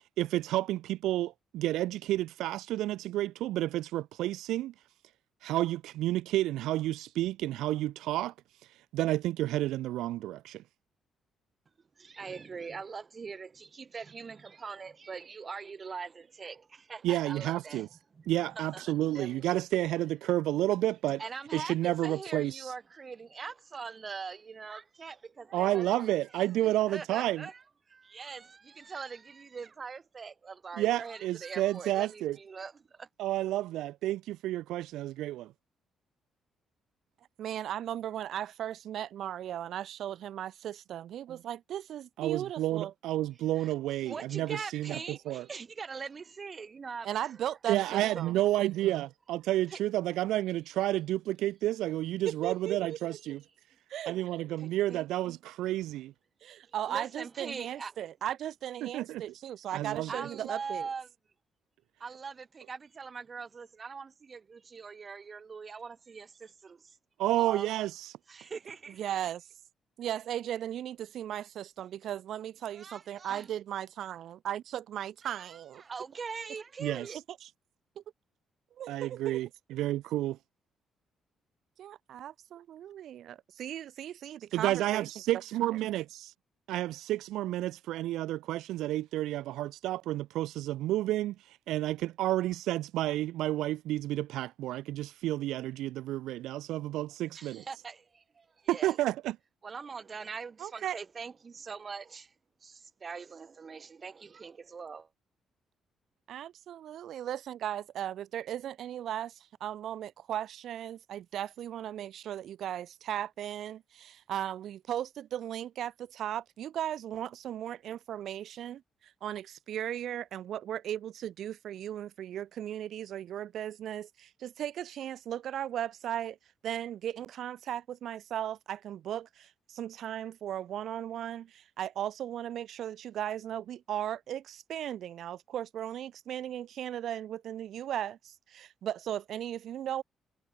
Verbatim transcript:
If it's helping people get educated faster, then it's a great tool. But if it's replacing how you communicate and how you speak and how you talk, then I think you're headed in the wrong direction. I agree. I love to hear that you keep that human component, but you are utilizing tech. Yeah, you have that. to. Yeah, absolutely. You got to stay ahead of the curve a little bit, but it should never to replace. Hear you are creating apps on the, you know, chat because. Oh, I love it. I do it all the time. Yes, you can tell it to give you the entire stack. I'm sorry. Yeah, it's fantastic. Oh, I love that. Thank you for your question. That was a great one. Man, I remember when I first met Mario and I showed him my system. He was like, "This is I was blown. beautiful." I was blown away. What I've you never got, seen that Pete? before. You gotta let me see it. You know, I And I built that Yeah, I had system. no idea. I'll tell you the truth. I'm like, I'm not even going to try to duplicate this. I go, you just run with it. I trust you. I didn't want to come near that. That was crazy. Oh, I Listen, just Pete, I, enhanced it. I just enhanced it too. So I I got to love show I you the love, updates. I love it, Pink. I be telling my girls, listen, I don't want to see your Gucci or your your Louis. I want to see your systems. Oh, Um, yes. Yes. Yes, A J, then you need to see my system because let me tell you something. I did my time. I took my time. okay, period. Yes, I agree. Very cool. Yeah, absolutely. Uh, See, see, see, the So, guys, I have conversation six more minutes. I have six more minutes for any other questions. At eight thirty, I have a hard stop. We're in the process of moving, and I can already sense my my wife needs me to pack more. I can just feel the energy in the room right now. So I have about six minutes. Yes. Well, I'm all done. I just want to Okay. say thank you so much. It's valuable information. Thank you, Pink, as well. Absolutely. Listen, guys, uh, if there isn't any last uh, moment questions, I definitely want to make sure that you guys tap in. Um, we posted the link at the top. If you guys want some more information on Experior and what we're able to do for you and for your communities or your business, just take a chance, look at our website, then get in contact with myself. I can book some time for a one-on-one. I also want to make sure that you guys know we are expanding. Now, of course, we're only expanding in Canada and within the U S. But so if any of you know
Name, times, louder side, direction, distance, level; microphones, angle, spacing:
voice 1, 0.2-4.7 5.4-8.3 8.9-10.6 17.0-17.9 18.3-21.2 21.5-22.7 25.5-27.5 30.8-32.4 33.2-35.5 41.3-41.4 42.2-45.5 47.7-53.4 54.1-56.1 58.8-59.2 59.7-60.3 67.2-68.1 76.8-77.1 78.9-80.4 84.5-86.3 86.7-91.4 91.7-97.6 98.7-99.3, right 15 dB, 90° right, 0.4 m, -30 dB
voice 2, 12.0-17.9 18.1-18.3 18.7-19.3 21.2-26.1 26.6-33.1 43.5-43.7 44.0-47.3 47.9-48.2 49.7-49.8 54.6-55.0 56.9-57.9 60.1-61.1 62.0-67.0 67.4-67.7 68.3-69.0 72.7-73.5 75.2-77.2 97.3-98.0 98.7-99.0 99.6-102.3 102.6-105.1, right 5 dB, 40° right, 2.5 m, -42 dB
voice 3, 37.4-42.9 47.0-48.3 52.2-53.2 53.9-54.2 56.4-60.9 68.9-69.5 70.0-75.8 77.4-77.5 78.0-78.1 78.8-79.4 81.8-85.1 100.6-101.0 106.3-126.4 126.6-140.0, right 11 dB, 70° right, 1.0 m, -37 dB
cardioid pair, 90°, 0 cm